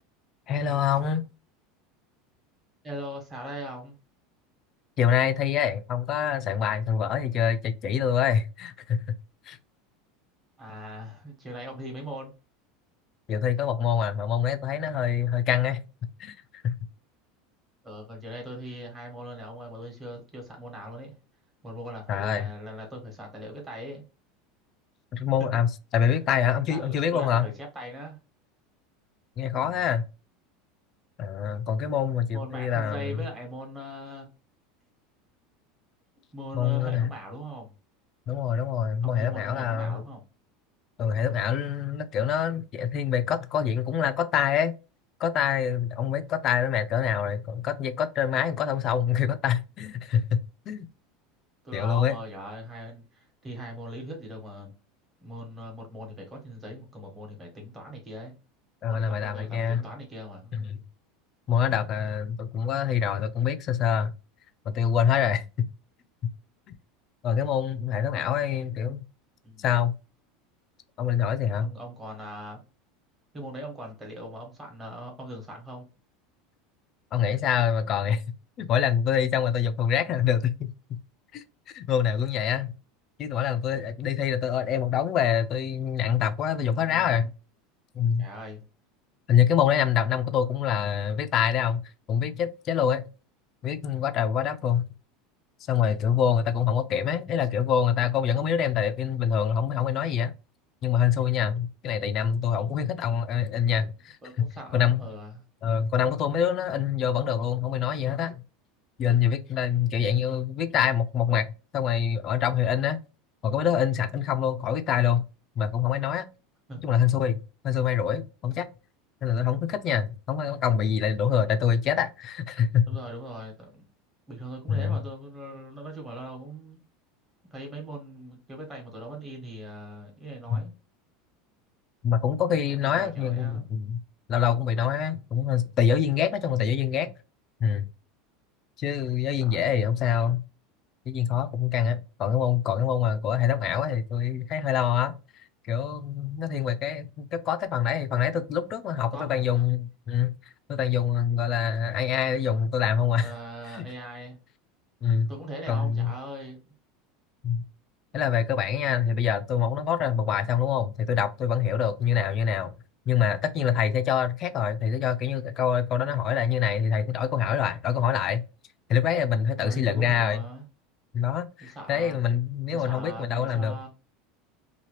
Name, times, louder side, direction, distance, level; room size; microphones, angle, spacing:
voice 1, 0.5-1.2 5.0-9.0 9.5-9.6 13.3-15.9 16.2-16.4 16.6-16.7 22.1-22.5 25.1-27.5 29.4-30.0 31.2-33.2 36.5-37.1 38.3-40.0 41.0-44.7 45.2-50.9 51.7-52.2 58.8-59.8 60.5-60.8 61.5-64.1 64.7-65.4 67.2-69.0 69.6-69.9 71.0-71.7 77.1-78.2 78.6-80.7 81.3-82.7 83.2-87.3 87.9-88.3 89.3-91.8 92.1-93.1 93.6-94.8 95.7-100.3 100.8-104.2 104.7-105.0 105.6-108.4 109.0-113.0 113.4-115.2 115.6-116.3 116.8-117.4 117.6-118.7 119.2-122.9 124.7-125.0 130.5-130.6 132.0-134.0 134.3-137.1 137.6-137.9 138.8-140.4 141.1-145.1 145.6-150.3 150.7-153.3 153.8-153.9 155.0-155.3 155.7-156.1 157.4-157.6 158.1-162.7 163.1-168.4 168.9-170.4 171.1-173.8, left 8 dB, 40° left, 0.4 m, -25 dB
voice 2, 2.8-3.9 10.6-12.3 17.8-21.1 21.6-24.0 26.1-26.2 26.7-28.2 29.6-29.8 32.3-34.3 36.3-37.7 39.0-40.2 51.6-54.7 55.2-58.3 58.8-60.6 68.2-68.5 69.4-69.7 71.6-72.6 73.3-75.8 86.7-87.2 88.2-88.6 104.2-105.4 109.7-110.0 116.7-116.9 121.4-121.6 122.9-123.9 124.3-126.8 127.5-130.7 132.8-133.7 139.4-139.8 149.1-149.7 153.2-154.4 155.3-156.7 169.6-170.6 171.6-172.2 172.7-173.9, equal, 15° right, 1.3 m, -40 dB
2.9 x 2.3 x 3.1 m
supercardioid pair, 130°, 0 cm